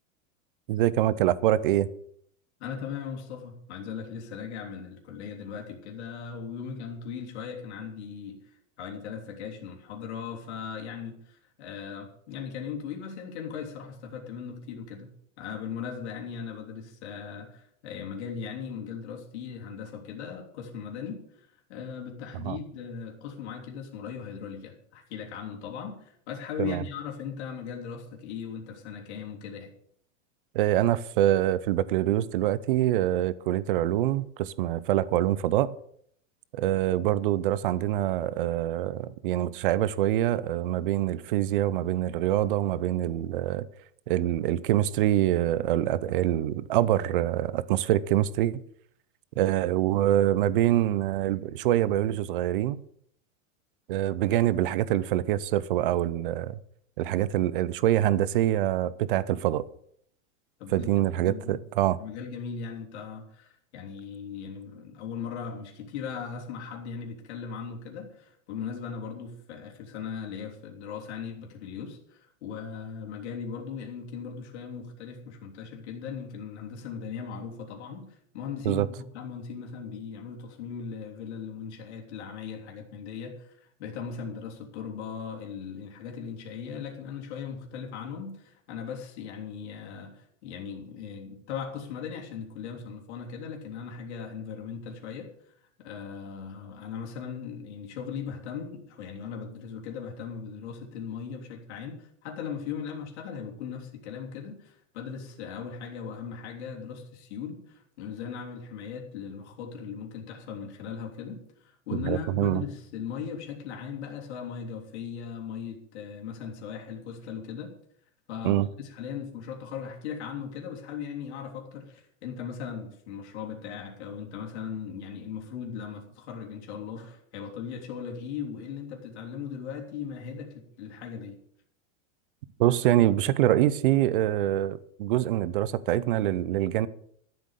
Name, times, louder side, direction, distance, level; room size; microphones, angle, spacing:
voice 1, 0.7-1.9 22.4-22.6 26.6-26.8 30.5-35.7 36.5-43.7 44.1-48.6 49.4-52.8 53.9-56.6 57.0-59.7 60.7-62.0 78.6-78.9 111.9-112.6 118.4-118.7 132.6-136.9, right 13 dB, 45° right, 0.6 m, -25 dB
voice 2, 2.6-15.1 15.4-29.7 60.6-61.6 62.0-95.3 95.8-117.7 118.3-131.4, left 7 dB, 55° left, 3.3 m, -38 dB
13.5 x 8.0 x 6.6 m
supercardioid pair, 170°, 39 cm